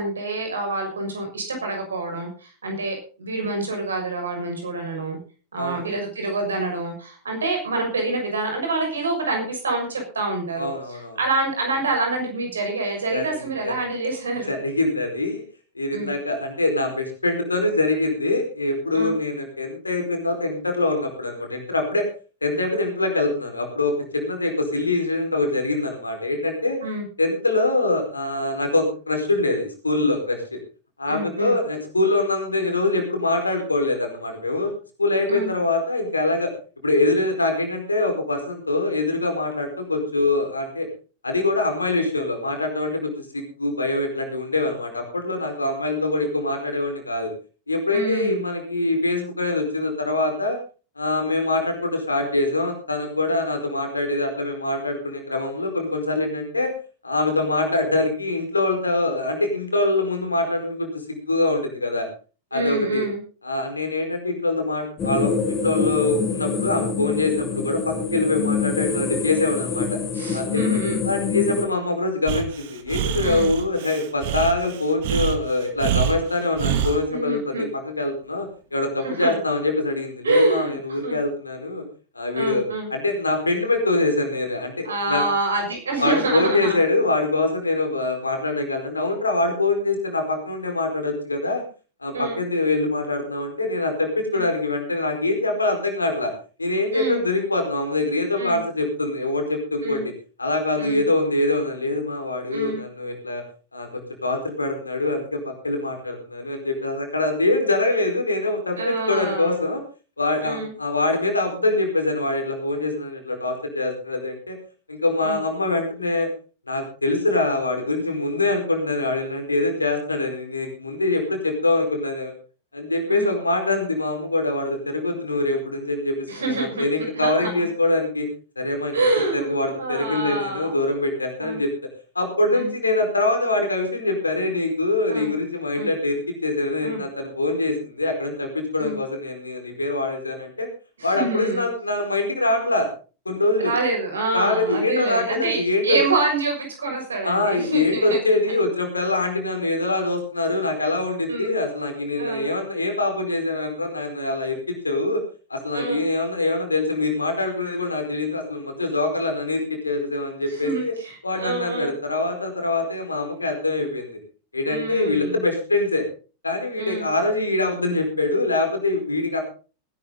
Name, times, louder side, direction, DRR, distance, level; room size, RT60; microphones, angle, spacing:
voice 1, 0.0-5.2 5.5-14.6 15.9-16.1 18.9-19.1 26.8-27.1 31.1-31.6 35.3-35.5 47.9-48.4 62.5-63.2 70.1-71.0 73.2-73.5 77.1-77.7 79.0-79.4 80.2-81.2 82.4-82.9 84.8-86.8 92.1-92.4 94.3-94.5 96.9-97.2 98.4-98.6 99.8-100.1 100.8-101.1 102.5-102.8 108.8-109.6 110.4-110.7 115.2-115.4 123.1-123.3 126.3-126.8 127.1-127.7 128.9-129.5 129.8-130.7 131.4-131.6 132.5-132.7 135.1-135.3 135.7-135.9 136.8-137.0 138.8-139.0 141.0-141.6 143.6-148.5 151.3-151.5 152.2-152.5 155.7-156.0 160.5-161.9 164.7-165.4 166.8-167.1, right 2 dB, 70° right, 3 dB, 6.3 m, -26 dB
voice 2, 10.5-11.2 13.1-13.2 13.6-13.7 14.5-15.4 15.7-22.1 22.4-26.8 27.2-30.6 31.0-34.7 35.0-36.5 36.8-40.9 41.2-47.3 47.7-50.6 51.0-56.7 57.0-62.1 62.5-63.1 63.4-69.9 70.3-70.6 71.0-81.8 82.1-82.6 82.9-85.2 86.0-91.6 92.0-96.3 96.6-100.0 100.4-103.4 103.7-109.8 110.2-114.6 114.9-116.3 116.7-122.3 122.7-128.3 128.6-129.0 129.3-131.7 132.1-140.7 141.0-142.9 143.2-143.7 144.3-146.0 147.2-155.2 155.5-160.9 161.2-164.2 164.5-166.1 166.4-169.4, left 2 dB, 80° left, 4 dB, 4.7 m, -24 dB
sound 1, 65.0-71.7, left 5 dB, 25° left, 5.0 m, -26 dB
Breathing, 72.3-77.0, right 9 dB, 50° right, 1.9 m, -26 dB
19.0 x 11.5 x 4.0 m, 0.36 s
figure-of-eight pair, 90°, 0 cm